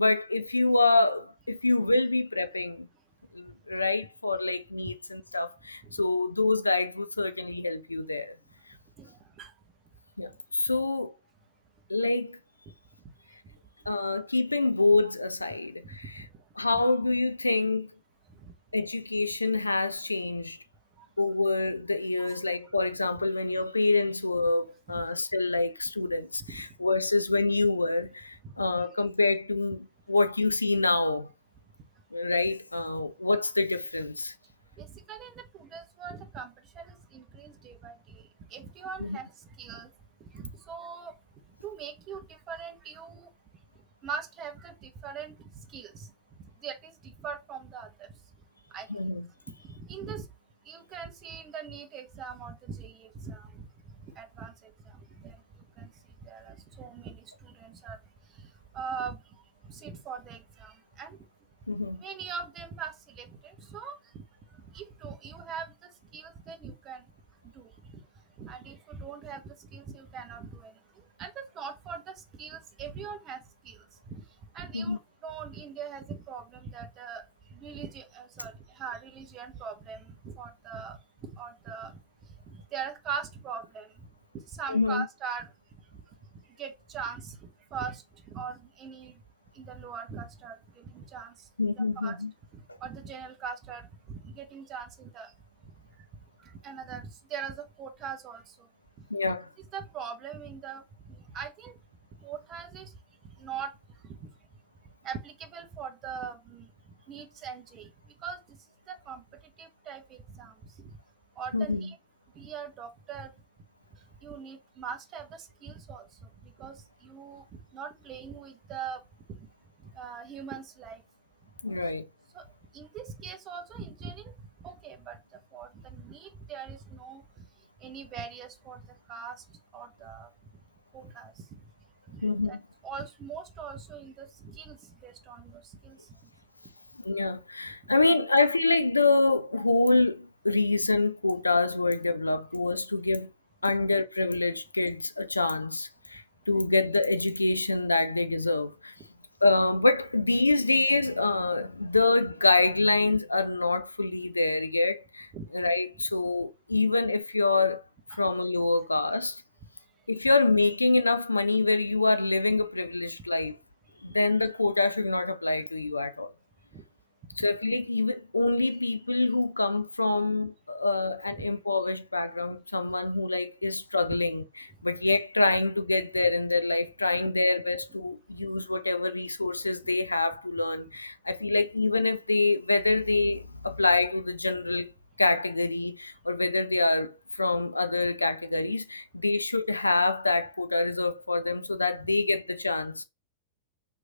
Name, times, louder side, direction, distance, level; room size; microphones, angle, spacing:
voice 1, 0.0-2.9 3.3-8.4 10.2-11.1 11.9-12.4 13.9-16.2 16.6-17.9 18.7-20.6 21.2-31.3 32.1-34.3 39.0-39.2 48.9-49.3 61.7-62.0 74.7-75.0 84.7-85.0 91.6-92.3 99.1-99.5 111.5-111.9 121.6-122.1 132.2-132.6 137.0-143.3 143.6-148.9 149.4-157.8 158.2-159.4 160.1-163.5 164.0-166.3 167.4-184.9 185.2-193.0, left 3 dB, 80° left, 0.3 m, -26 dB
voice 2, 9.0-9.5 16.2-16.3 16.7-16.8 18.4-18.5 21.0-21.1 22.2-22.4 22.7-22.8 24.9-25.0 26.5-26.9 28.4-28.5 34.8-38.2 38.5-39.3 39.6-39.9 40.3-41.1 41.6-43.3 44.0-45.4 45.7-46.1 46.4-48.1 48.7-48.9 49.6-50.3 50.7-54.5 54.9-55.4 55.8-55.9 56.2-58.0 58.4-58.5 58.7-59.2 59.7-61.2 62.0-64.2 64.7-67.0 67.5-67.7 68.4-70.7 71.2-74.2 74.5-77.2 77.5-81.0 81.3-82.0 82.5-83.9 84.3-85.5 86.6-89.2 89.5-91.4 91.7-92.2 92.5-95.3 96.4-98.6 99.0-99.1 99.6-101.7 102.2-102.9 103.4-103.7 104.0-104.2 105.0-106.7 107.1-107.9 108.2-108.6 108.9-109.2 109.6-111.0 111.4-112.0 112.3-113.3 114.2-116.0 116.4-119.0 119.3-119.5 119.8-121.0 122.3-122.5 122.7-124.3 124.6-125.2 125.5-127.4 127.8-129.3 129.7-130.3 130.9-131.3 132.1-132.6 132.8-136.0 155.3-155.4 158.1-158.2 166.7-166.8 171.4-171.5 178.4-178.5, right 6 dB, 30° right, 0.8 m, -41 dB
3.1 x 2.6 x 3.7 m
figure-of-eight pair, 90°, 0 cm